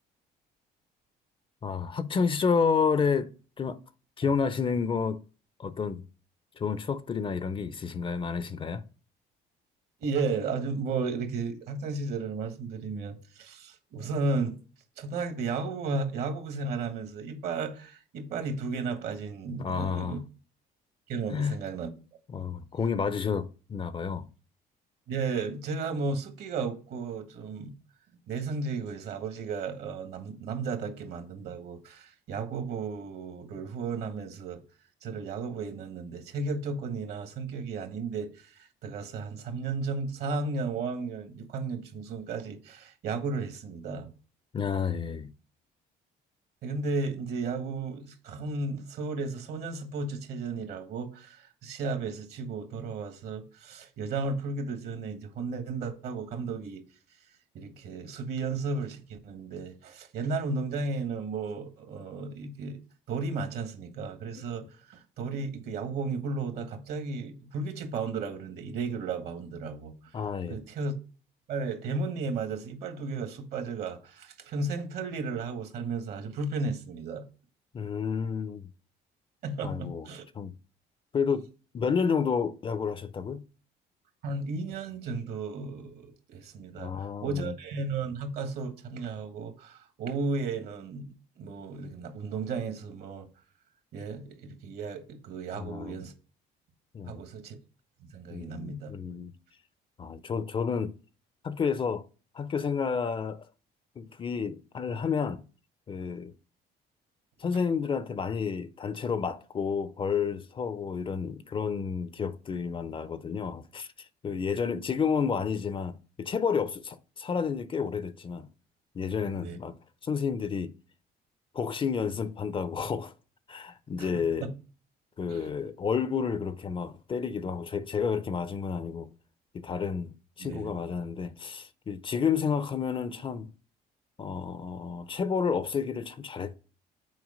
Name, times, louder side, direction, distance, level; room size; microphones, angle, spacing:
voice 1, 1.6-3.8 4.2-5.2 5.6-6.0 6.6-8.8 19.6-20.2 21.3-21.6 22.3-24.3 44.5-45.3 64.3-64.5 70.1-70.6 77.7-78.7 79.6-80.1 80.3-80.5 81.1-81.5 81.7-83.4 86.8-87.6 95.5-96.0 96.9-97.2 98.3-99.3 100.0-100.9 101.4-102.1 102.3-103.5 104.0-105.4 105.9-106.3 107.4-118.5 118.9-120.7 121.5-123.1 123.5-124.5 125.2-129.1 129.5-133.5 134.2-136.6, left 6 dB, 30° left, 0.5 m, -30 dB
voice 2, 10.0-14.6 15.0-20.2 21.1-21.9 25.1-27.7 28.3-34.6 35.0-44.1 46.6-56.8 57.5-62.8 63.1-69.9 70.5-70.9 71.5-77.2 79.4-80.2 84.2-93.3 93.9-96.1 97.1-97.6 98.0-98.9 119.3-119.6 124.0-124.1 124.4-124.5 125.3-125.5 130.4-130.7, right 4 dB, 70° right, 1.5 m, -34 dB
6.4 x 4.3 x 5.1 m
cardioid pair, 110°, 17 cm